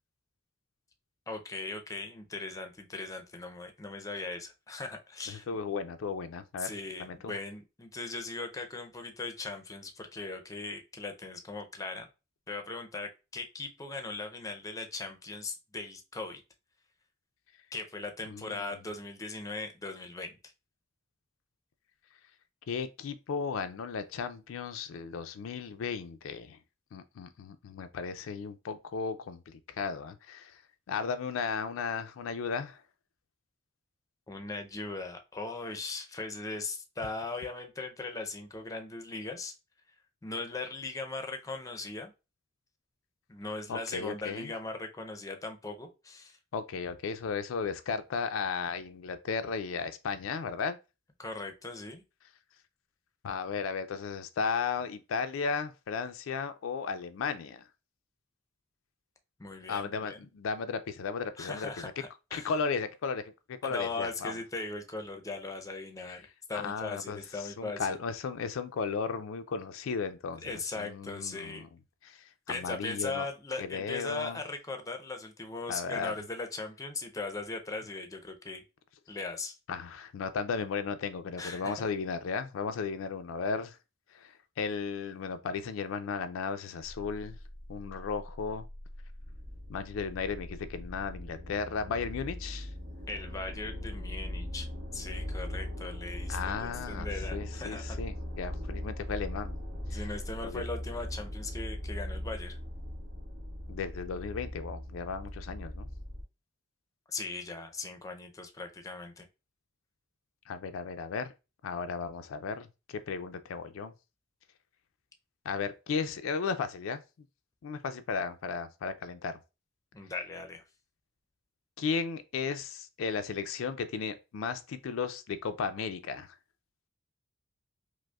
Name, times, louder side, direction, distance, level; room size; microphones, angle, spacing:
voice 1, 1.3-5.5 6.6-12.1 12.5-16.4 17.7-20.4 34.3-39.5 40.2-42.1 43.3-46.4 51.2-52.0 59.4-60.2 61.4-62.5 63.6-66.2 66.5-68.0 70.4-71.7 72.5-78.6 79.1-79.6 81.4-81.9 93.1-94.7 94.9-98.0 99.9-102.6 107.1-109.3 119.9-120.6, left 3 dB, 15° left, 0.4 m, -39 dB
voice 2, 5.3-6.7 7.0-7.3 18.3-18.6 22.7-26.6 26.9-30.6 30.9-32.8 43.7-44.5 46.5-50.8 53.2-57.6 59.7-61.7 62.3-64.3 66.5-71.7 72.0-73.3 73.6-74.4 75.7-76.1 79.7-83.8 84.1-87.4 87.7-88.7 89.7-92.7 96.3-99.6 99.9-100.0 100.4-100.7 103.7-105.9 110.5-111.3 111.6-113.9 115.5-117.0 117.6-119.4 121.8-126.3, left 5 dB, 85° left, 0.4 m, -35 dB
sound 1, 86.8-106.2, left 1 dB, 85° right, 0.9 m, -40 dB
4.9 x 2.0 x 2.3 m
head